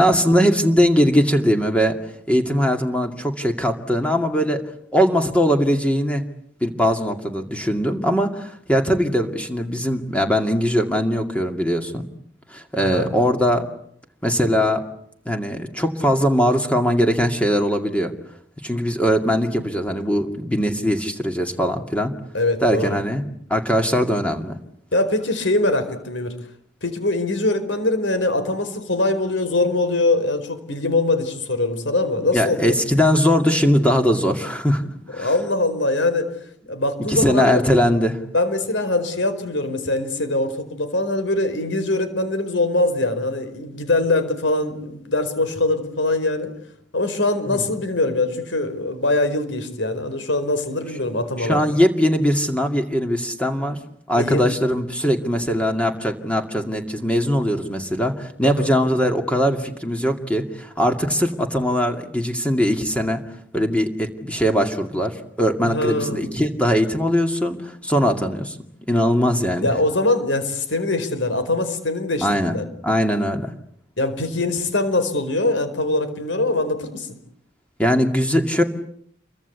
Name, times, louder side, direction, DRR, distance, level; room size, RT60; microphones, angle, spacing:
voice 1, 0.0-2.0 2.3-4.6 4.9-6.2 6.6-12.1 12.5-13.6 14.2-14.8 15.3-18.1 18.6-22.1 22.6-24.5 32.3-35.3 37.1-38.2 47.5-47.6 51.4-53.8 54.1-63.2 63.5-68.6 68.9-69.7 72.2-72.6 72.8-73.5 77.8-78.6, equal, 5° left, 5 dB, 2.3 m, -20 dB
voice 2, 12.8-13.1 22.3-23.0 24.9-26.3 26.8-32.7 35.2-36.3 36.7-37.6 38.3-46.5 46.9-51.7 54.2-54.5 58.4-58.7 65.6-66.5 69.6-72.6 74.0-77.1, left 2 dB, 70° left, 10 dB, 4.8 m, -22 dB
29.0 x 24.0 x 8.2 m, 0.67 s
head